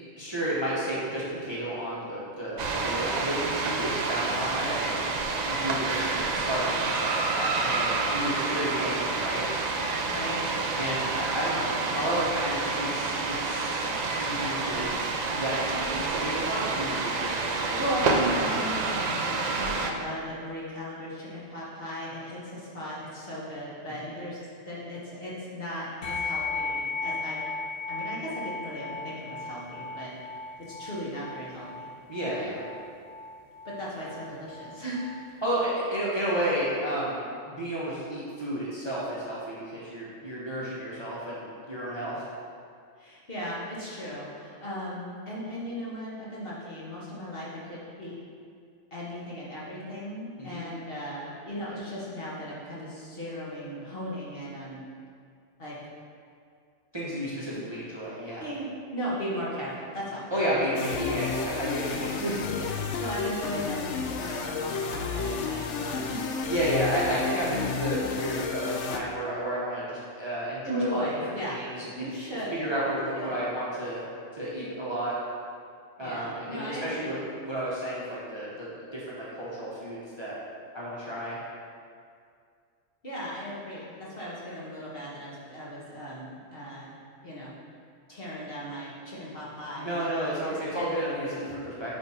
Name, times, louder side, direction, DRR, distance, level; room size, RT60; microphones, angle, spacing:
voice 1, 0.0-5.0 5.4-9.5 10.8-13.9 14.2-14.9 15.3-17.8 24.0-24.1 32.1-32.6 35.4-37.2 37.4-42.3 50.4-50.6 56.9-58.5 60.3-62.6 66.5-71.0 71.5-72.1 72.5-74.0 74.3-75.1 76.0-77.2 77.4-80.4 80.7-81.4 89.8-92.0, right 1 dB, 25° right, -7 dB, 1.0 m, -32 dB
sound 1, 2.6-19.9, right 3 dB, 80° right, 0.3 m, -28 dB
voice 2, 10.1-10.5 17.8-24.4 24.6-27.4 27.9-30.1 30.6-31.9 33.6-35.4 43.0-48.2 48.9-54.8 55.6-55.8 58.4-60.6 61.1-61.2 62.5-66.3 70.6-71.6 72.0-73.3 76.0-77.2 83.0-87.0 87.2-87.5 88.1-90.2 90.7-90.9, equal, 45° left, -7 dB, 1.5 m, -36 dB
sound 2, 26.0-35.7, left 3 dB, 90° left, 1.2 m, -36 dB
sound 3, 60.7-69.0, left 5 dB, 70° left, 0.8 m, -32 dB
8.2 x 3.4 x 4.2 m, 2.2 s
omnidirectional pair, 1.4 m